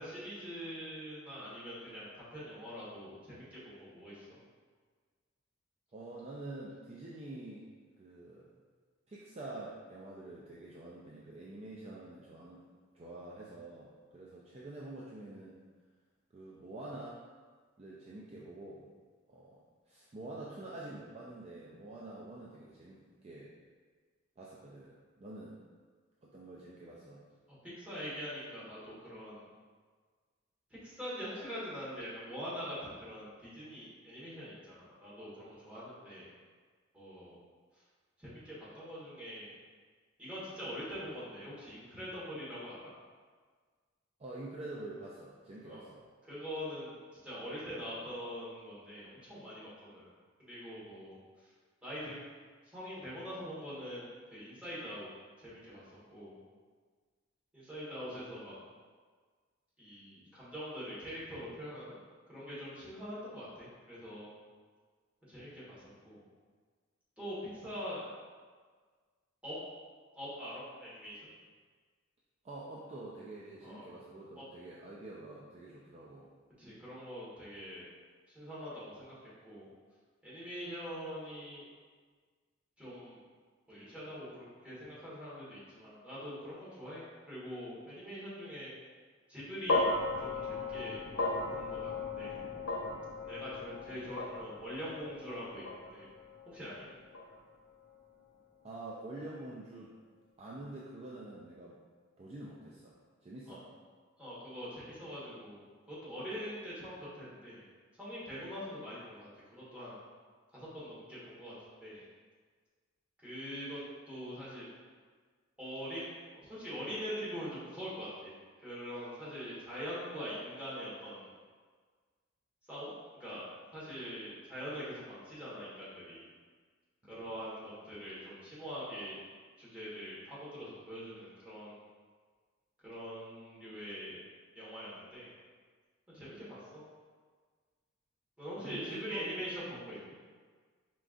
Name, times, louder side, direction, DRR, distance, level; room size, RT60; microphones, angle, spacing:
voice 1, 0.0-4.4 27.6-29.4 30.7-36.3 36.9-37.4 38.2-39.5 40.2-42.9 45.6-45.8 46.3-50.1 50.4-51.1 51.8-52.2 52.7-55.1 55.4-56.4 57.5-58.6 59.8-62.0 62.3-64.3 65.3-66.2 67.2-68.0 69.4-69.5 70.1-71.3 73.6-74.0 74.3-74.4 76.6-77.8 78.3-79.1 79.4-79.7 80.2-81.6 82.8-83.2 83.7-88.7 89.3-89.8 90.2-91.0 91.5-92.4 93.2-95.6 95.9-96.1 96.5-96.8 103.5-103.6 104.2-105.6 105.9-107.6 108.0-110.0 110.5-111.5 111.8-112.0 113.2-113.8 114.1-114.7 115.6-116.1 116.4-118.3 118.6-121.3 122.7-122.9 123.2-123.4 123.7-126.3 127.1-129.2 129.6-131.8 132.8-134.2 134.5-135.3 136.1-136.8 138.4-140.0, equal, 5° right, -10 dB, 1.5 m, -43 dB
voice 2, 5.9-7.7 8.0-8.5 9.1-12.7 12.9-15.6 16.3-17.2 17.8-18.9 19.3-19.6 19.9-23.5 24.4-25.6 26.2-27.2 44.2-46.1 72.4-76.3 98.6-100.0 100.4-101.8 102.2-103.0 103.2-103.7 127.0-127.3 138.6-139.4, right 2 dB, 30° right, -5 dB, 0.4 m, -47 dB
sound 1, 89.7-98.0, left 2 dB, 80° left, 0.6 m, -36 dB
4.4 x 3.7 x 2.5 m, 1.5 s
head